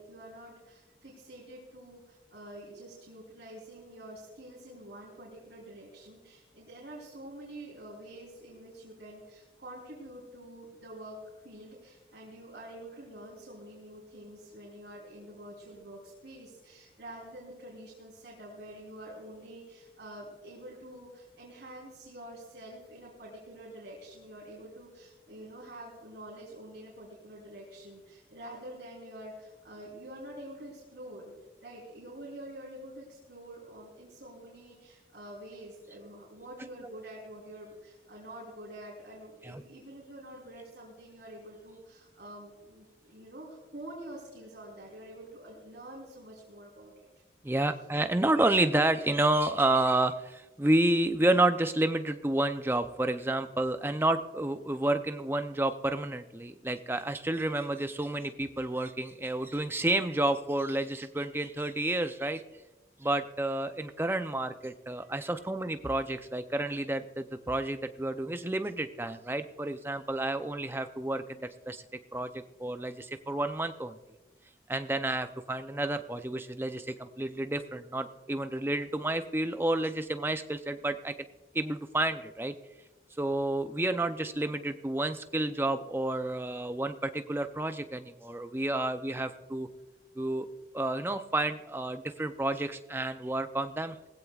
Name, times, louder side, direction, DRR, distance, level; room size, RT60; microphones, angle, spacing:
voice 1, 0.0-11.2 11.4-31.3 31.6-47.1, right 1 dB, 75° right, -5 dB, 3.7 m, -47 dB
voice 2, 47.4-62.4 63.0-71.8 72.1-74.0 74.7-81.1 81.5-82.5 83.2-89.7 90.2-90.5 90.7-94.0, right 2 dB, 15° right, 8 dB, 0.5 m, -30 dB
20.0 x 16.0 x 2.4 m, 1.2 s
head